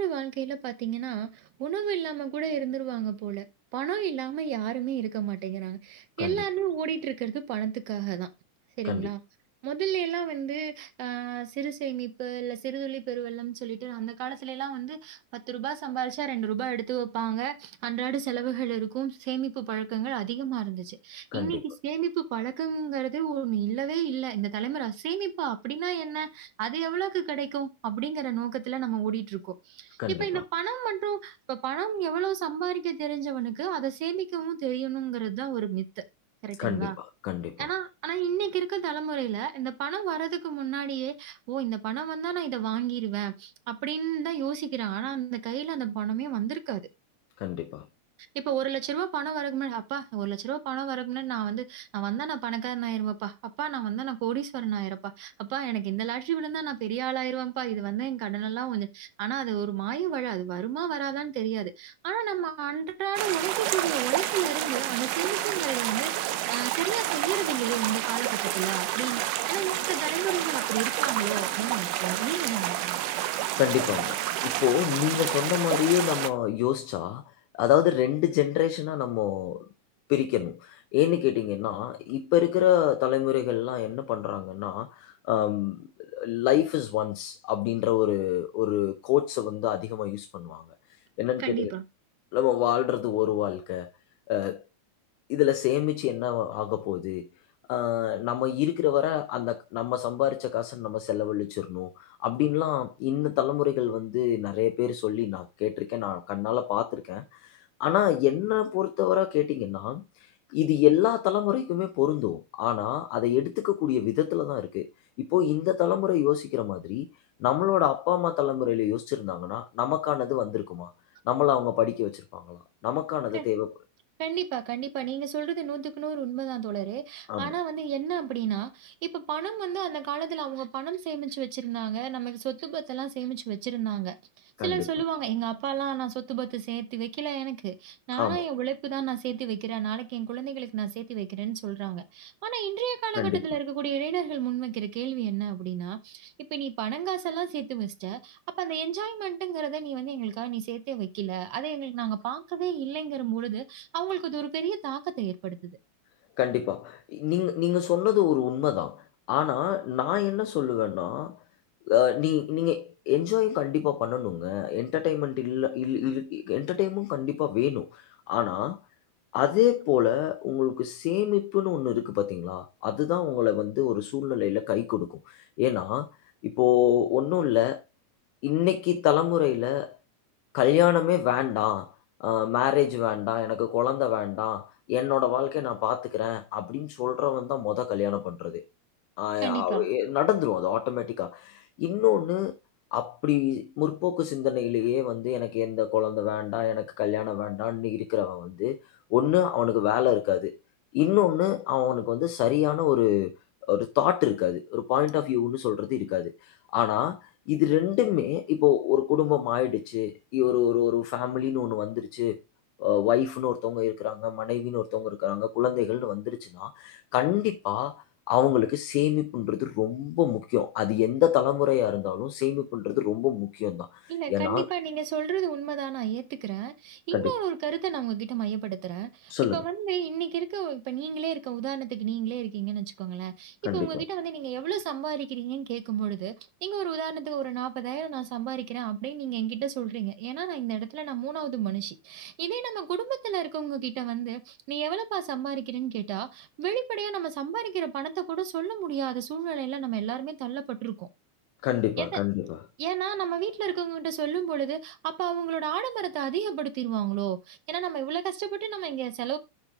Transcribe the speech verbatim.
வாழ்க்கையில பார்த்தீங்கன்னா, உணவு இல்லாம கூட இருந்துருவாங்க போல. பணம் இல்லாம யாருமே இருக்க மாட்டேங்கிறாங்க. கண்டிப்பா, எல்லாருமே ஓடிட்டு இருக்கிறது பணத்துக்காக தான். சரிங்களா? கண்டிப்பா. முதல்ல எல்லாம் வந்து அ சிறு சேமிப்பு, இல்ல சிறுதுளி பெருவெள்ளம்னு சொல்லிட்டு அந்த காலத்துலலாம் வந்து ரூ. பத்து சம்பாரிச்சா ரூ. ரெண்டு எடுத்து வைப்பாங்க. அன்றாட செலவுகள் இருக்கும். சேமிப்பு பழக்கங்கள் அதிகமா இருந்துச்சு. இன்னைக்கு கண்டிப்பா, சேமிப்பு பழக்கம்ங்கிறது ஒண்ணு இல்லவே இல்ல. இந்த தலைமுறை சேமிப்பா அப்படின்னா என்ன? அது எவ்வளவுக்கு கிடைக்கும்? அப்படிங்கிற நோக்கத்துல நம்ம ஓடிட்டு இருக்கோம். இப்ப இந்த கண்டிப்பா, பணம் மற்றும் இப்ப பணம் எவ்வளவு சம்பாரிக்க தெரிஞ்சவனுக்கு, அத சேமிக்கவும் தெரியணுங்கிறது தான் ஒரு மித்து. கரெக்ட்டுங்களா? கண்டிப்பா, கண்டிப்பா, ஆனா ஆனா இன்னைக்கு இருக்க தலைமுறையில, இந்த பணம் வரதுக்கு முன்னாடியே, "ஓ! இந்த பணம் வந்தா நான் இத வாங்கிருவேன்." அப்படின்னு தான் யோசிக்கிறாங்க. ஆனா அந்த கையில அந்த பணமே வந்திருக்காது. கண்டிப்பா, இப்ப ரூ. ஒரு லட்சம் பணம் வரதுக்கு முன்னாடி, "அப்பா ரூ. ஒரு லட்சம் பணம் வரதுக்கு முன்னாடி நான் வந்து நான் வந்தா நான் பணக்காரன் ஆயிருவேன்ப்பா. அப்பா நான் வந்தா நான் கோடீஸ்வரன் ஆயிர்றேன்ப்பா. அப்பா எனக்கு இந்த லாட்டரி விழுந்தா நான் பெரிய ஆள் ஆயிருவேன்ப்பா. இது வந்து என் கடனெல்லாம் கொஞ்சம்." ஆனா அது ஒரு மாய வழி. அது வருமா வராதான்னு தெரியாது. ஆனா நம்ம அன்றாட உழைக்கக்கூடிய உழைப்புல இருந்து அந்த சேமிப்புங்கிறத வந்து அ சரியா செய்யறது இல்லையோ இந்த காலகட்டத்துல அப்படின்னு. ஏன்னா இந்த தலைமுறைகள் அப்படி இருக்காங்களோ அப்படின்னு எனக்கு தோணுது. நீங்க என்ன நினைக்கிறீங்க? கண்டிப்பாங்க. இப்போ நீங்க சொன்ன மாரியே நம்ம யோசிச்சா, அதாவது ரெண்டு ஜெனரேஷனா நம்மோ பிரிக்கணும். ஏன்னு கேட்டீங்கன்னா, இப்ப இருக்கிற தலைமுறைகள்லாம் என்ன பண்றாங்கன்னா, அம் "லைஃப் இஸ் ஒன்ஸ்" அப்படின்ற ஒரு ஒரு கோட்ஸ வந்து அதிகமா யூஸ் பண்ணுவாங்க. என்னன்னு கேட்டீங்க, கண்டிப்பா. நம்ம வாழ்றது ஒரு வாழ்க்கை. அ இதுல சேமிச்சு என்ன ஆகப்போது? ஆ நம்ம இருக்கிற வர அந்த நம்ம சம்பாரிச்ச காச நம்ம செலவழிச்சிரணும். அப்டின்லாம் இந்த தலைமுறைகள் வந்து நெறைய பேர் சொல்லி நான் கேட்டுருக்கேன். நான் கண்ணால பார்த்துருக்கேன். ஆனா என்ன பொறுத்தவர கேட்டீங்கன்னா, இது எல்லா தலைமுறைக்குமே பொருந்தும். ஆனா அத எடுத்துக்கக்கூடிய விதத்துல தான் இருக்கு. இப்போ இந்த தலைமுறை யோசிக்கிற மாதிரி, நம்மளோட அப்பா, அம்மா தலைமுறையில யோசிச்சிருந்தாங்கன்னா, நமக்கானது வந்திருக்குமா? நம்மள அவங்க படிக்க வச்சிருப்பாங்களா? நமக்கானது தேவ கண்டிப்பா, கண்டிப்பா. நீங்க சொல்றது நூறுக்கு நூறு உண்மைதான் தோழரே. ஆமா. ஆனா வந்து என்ன அப்டின்னா, இப்ப பணம் வந்து அந்த காலத்துல அவங்க பணம் சேமிச்சு வச்சிருந்தாங்க. நமக்கு சொத்து பத்தெல்லாம் சேமிச்சு வச்சிருந்தாங்க. சிலர் கண்டிப்பா. சொல்லுவாங்க, "எங்க அப்பாலாம் நான் சொத்து பத்து சேர்த்து வைக்கல எனக்கு. நானா ஆமா. என் உழைப்பு தான் நான் சேர்த்து வைக்கிறேன். நாளைக்கு என் குழந்தைகளுக்கு நான் சேர்த்து வைக்கிறேன்னு" சொல்றாங்க. ஆனா இன்றைய காலகட்டத்துல கண்டிப்பா, இருக்கக்கூடிய இளைஞர்கள் முன்வைக்கிற கேள்வி என்ன அப்டின்னா, "இப்ப நீ பணம் காசெல்லாம் சேர்த்து வச்சுட்ட. அப்ப அந்த என்ஜாய்மென்ட்ங்கிறத நீ வந்து எங்களுக்காக நீ சேர்த்தே வைக்கல. அத எங்களுக்கு நாங்க பார்க்கவே இல்லைங்கிற பொழுது அவங்களுக்கு அது ஒரு பெரிய தாக்கத்த ஏற்படுத்துது. கண்டிப்பா. நீங்க நீங்க சொன்னது ஒரு உண்மதான். ஆனா, நான் என்ன சொல்லுவேன்னா, அ நீ நீங்க என்ஜாய் கண்டிப்பா பண்ணணுங்க. என்டர்டெயின்மென்ட் இல்ல இல் இல் என்டர்டெயின்மும் கண்டிப்பா வேணும். ஆனா, அதே போல உங்களுக்கு சேமிப்புன்னு ஒண்ணு இருக்கு பார்த்தீங்களா? அதுதான் உங்கள வந்து ஒரு சூழ்நிலையில கை கொடுக்கும். ஏன்னா, இப்போ ஒண்ணும் இல்ல. இன்னைக்கு தலைமுறையில கல்யாணமே வேண்டாம். அ மேரேஜ் வேண்டாம். எனக்கு குழந்தை வேண்டாம். என்னோட வாழ்க்கைய நான் பார்த்துக்கிறேன் அப்படின்னு சொல்றவன் தான் மொத கல்யாணம் பண்றதே. ஆ கண்டிப்பா. எ நடந்துரும் அது ஆட்டோமேட்டிக்கா. இன்னொன்னு அப்படி முற்போக்கு சிந்தனையிலேயே வந்து எனக்கு எந்த குழந்தை வேண்டாம், எனக்கு கல்யாணம் வேண்டான்னு இருக்கிறவன் வந்து, ஒண்ணு அவனுக்கு வேலை இருக்காது. இன்னொன்னு அவனுக்கு வந்து சரியான ஒரு ஒரு தாட் இருக்காது. ஒரு பாயிண்ட் ஆஃப் வியூன்னு சொல்றது இருக்காது. ஆனா, இது ரெண்டுமே இப்போ ஒரு குடும்பம் ஆயிடுச்சு. ஒரு ஒரு ஒரு ஃபேமிலின்னு ஒண்ணு வந்துருச்சு. அ ஒய்ஃப்ன்னு ஒருத்தவங்க இருக்கிறாங்க. மனைவின்னு ஒருத்தவங்க இருக்கிறாங்க. குழந்தைகள்னு வந்துருச்சுன்னா, கண்டிப்பா அவங்களுக்கு சேமிப்புன்றது ரொம்ப முக்கியம். அது எந்த தலைமுறையா இருந்தாலும் சேமிப்புன்றது ரொம்ப முக்கியம் தான். இல்ல ஏன்னா கண்டிப்பா நீங்க சொல்றது உண்மதான். நான் ஏத்துக்கிறேன். இன்னொரு கண்டிப்பா. ஒரு கருத்த நான் உங்ககிட்ட மையப்படுத்துறேன். இப்ப சொல்லுங்க. வந்து இன்னைக்கு இருக்க இப்ப நீங்களே இருக்க உதாரணத்துக்கு நீங்களே இருக்கீங்கன்னு வச்சுக்கோங்களேன். இப்ப கண்டிப்பா. உங்ககிட்ட வந்து நீங்க எவ்வளோ சம்பாதிக்கிறீங்கன்னு கேட்கும்பொழுது, நீங்க ஒரு உதாரணத்துக்கு ஒரு நாற்பதாயிரம் நான் சம்பாதிக்கிறேன் அப்படின்னு நீங்க என்கிட்ட சொல்றீங்க. ஏன்னா நான் இந்த இடத்துல நான் மூணாவது மனுஷி. இதே நம்ம குடும்பத்துல இருக்கவங்க கிட்ட வந்து, "நீ எவ்வளோப்பா சம்பாதிக்கிறேன்னு" கேட்டா, வெளிப்படையா நம்ம சம்பாதிக்கிற பணத்த கூட சொல்ல முடியாத சூழ்நிலையில நம்ம எல்லாருமே தள்ளப்பட்டுருக்கோம். கண்டிப்பா, எத கண்டிப்பா. ஏன்னா, நம்ம வீட்ல இருக்கவங்ககிட்ட சொல்லும்பொழுது, அப்ப அவங்களோட ஆடம்பரத்த அதிகப்படுத்திருவாங்களோ? ஏன்னா, நம்ம இவ்ளோ கஷ்டப்பட்டு நம்ம இங்க செலவு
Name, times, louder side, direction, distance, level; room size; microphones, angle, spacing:
voice 1, 0.0-3.5 3.7-8.3 8.8-9.2 9.6-36.0 36.4-37.0 37.6-46.8 48.3-73.1 91.4-91.8 123.3-123.4 124.2-134.2 134.6-155.8 189.4-189.9 224.1-236.3 236.6-251.1 252.0-252.2 252.8-259.4, right 10 dB, 70° right, 1.6 m, -31 dB
voice 2, 36.6-37.6 47.4-47.9 73.6-77.2 77.6-79.7 80.1-85.8 86.1-90.6 91.2-91.7 92.3-93.9 94.3-94.6 95.3-97.3 97.7-114.9 115.2-117.1 117.4-120.9 121.3-122.6 122.8-123.7 127.3-127.5 134.6-134.9 138.2-138.4 143.2-143.4 156.4-159.0 159.3-161.4 161.9-168.8 169.3-176.1 176.4-177.8 178.4-180.0 180.5-181.9 182.2-188.6 189.2-192.6 192.9-198.8 199.1-200.5 200.9-203.3 203.7-207.2 207.5-212.4 212.8-224.7 227.1-227.3 229.3-229.6 233.7-234.0 251.6-252.6, left 13 dB, 85° left, 2.2 m, -26 dB
sound 1, 63.2-76.3, right 13 dB, 90° right, 2.3 m, -29 dB
12.0 x 5.3 x 3.4 m
omnidirectional pair, 3.5 m